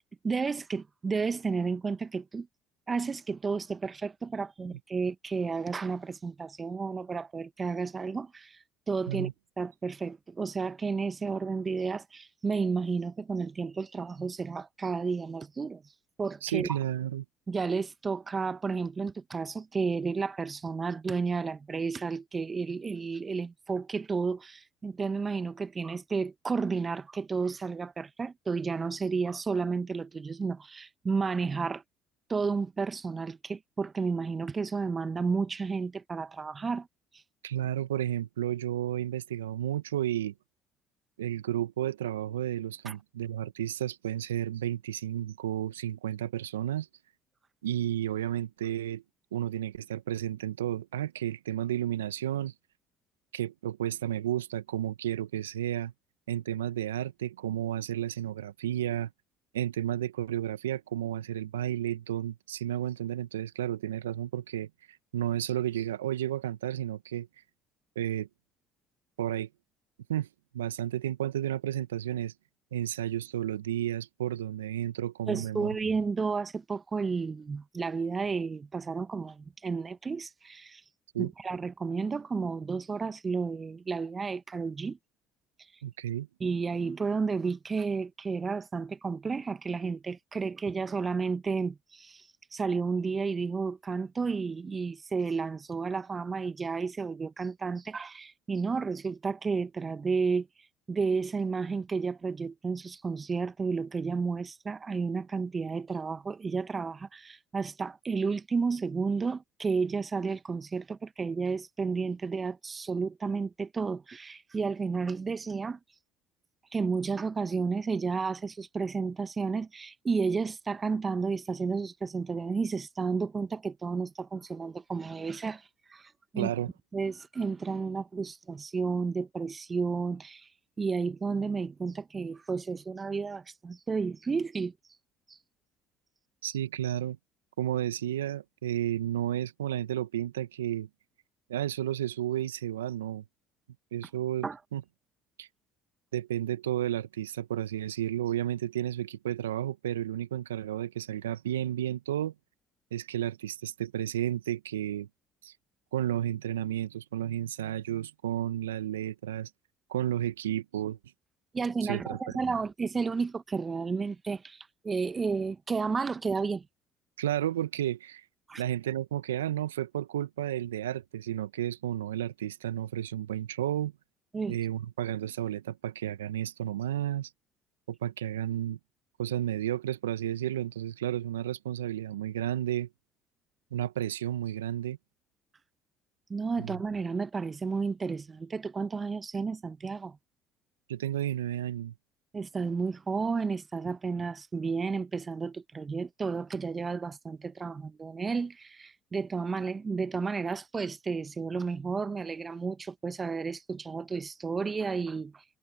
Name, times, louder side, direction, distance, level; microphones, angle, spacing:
voice 1, 0.2-2.5 2.9-9.3 9.6-15.8 16.2-16.8 17.5-31.8 32.3-36.9 37.1-37.2 42.8-42.9 75.3-80.8 81.2-85.0 86.4-100.5 100.9-115.8 116.7-126.5 126.9-130.5 130.8-134.7 135.3-135.4 144.4-144.6 161.5-166.6 168.5-168.6 174.3-174.6 186.3-190.2 192.3-205.4, right 5 dB, 30° right, 1.3 m, -32 dB
voice 2, 16.4-17.2 37.4-40.3 41.2-46.9 47.6-49.0 49.3-52.5 53.3-55.9 56.3-59.1 59.5-67.3 67.9-68.3 69.2-69.5 70.1-70.3 70.5-72.3 72.7-75.7 81.1-81.3 85.8-86.3 126.4-126.7 136.4-137.2 137.6-140.9 141.5-143.2 143.9-144.8 145.4-145.5 146.1-152.3 152.9-155.1 155.4-155.5 155.9-159.5 159.9-161.0 161.8-162.4 167.2-168.2 168.6-173.9 174.5-177.3 177.9-178.8 179.2-182.9 183.7-185.0 186.6-186.8 190.9-191.9, right 12 dB, 85° right, 1.6 m, -32 dB
hypercardioid pair, 55°, 0 cm